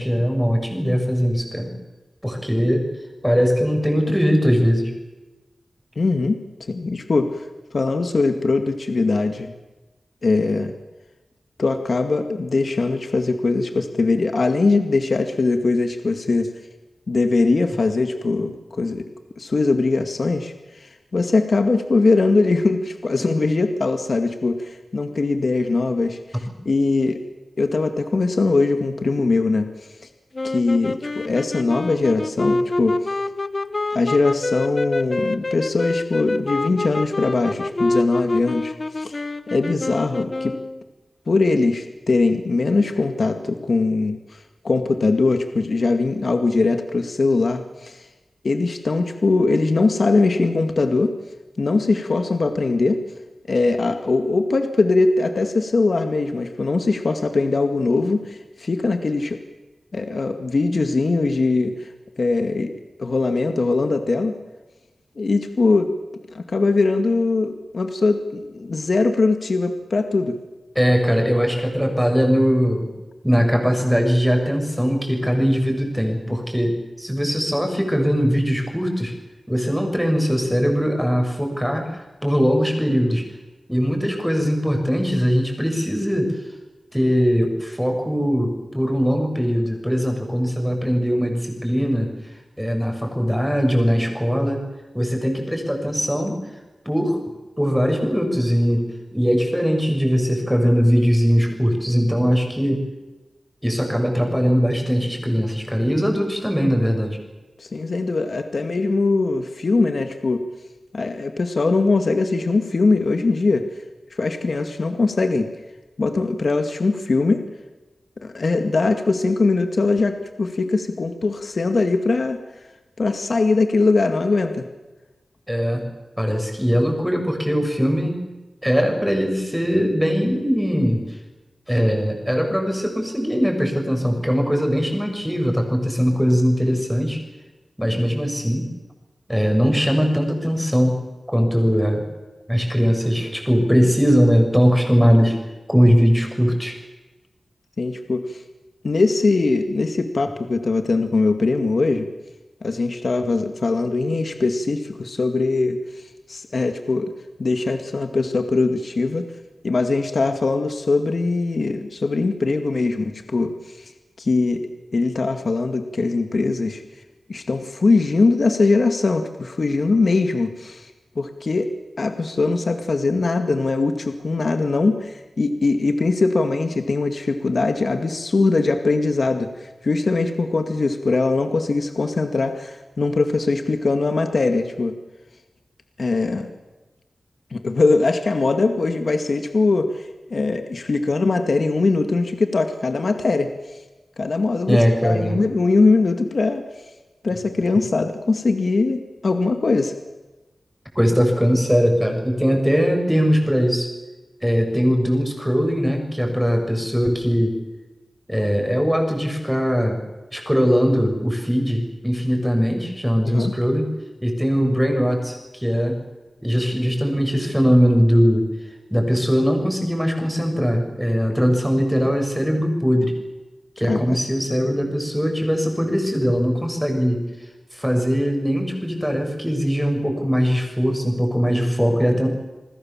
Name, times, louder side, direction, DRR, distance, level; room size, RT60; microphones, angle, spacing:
voice 1, 0.0-1.7 2.2-2.9 3.2-4.9 70.8-72.9 73.2-79.1 79.5-83.3 83.7-86.3 86.9-92.1 92.6-94.6 94.9-96.4 96.9-97.2 97.6-102.9 103.6-107.2 125.5-125.9 126.2-128.2 128.6-131.0 131.7-137.2 137.8-138.7 139.3-141.0 141.3-142.0 142.5-145.4 145.7-146.8 194.7-195.4 201.0-203.9 204.4-207.5 208.3-210.0 210.3-213.9 214.2-216.0 216.4-218.5 218.9-223.1 223.8-227.2 227.7-232.3, equal, ahead, 3 dB, 6.8 m, -20 dB
voice 2, 6.0-7.4 7.7-9.5 10.2-10.7 11.6-16.5 17.1-19.1 19.4-27.2 27.6-29.7 30.4-33.2 33.9-39.2 39.5-40.6 41.3-48.1 48.4-51.1 51.6-53.0 53.5-59.4 59.9-61.9 62.2-62.7 63.0-64.4 65.2-70.4 107.6-110.4 110.9-113.6 114.1-115.5 116.0-117.5 118.2-122.4 123.0-124.7 147.8-148.4 148.8-152.1 152.6-157.1 157.4-159.3 159.6-163.9 164.2-164.6 164.9-166.8 167.3-171.7 172.0-185.0 186.0-186.5 187.5-193.8 194.2-196.6 197.2-199.9 213.2-213.5 223.8-224.2, left 3 dB, 60° left, 6 dB, 2.1 m, -21 dB
sound 1, 30.3-40.8, left 2 dB, 40° left, 1.2 m, -26 dB
29.5 x 20.5 x 7.4 m, 1.1 s
wide cardioid pair, 80°, 0 cm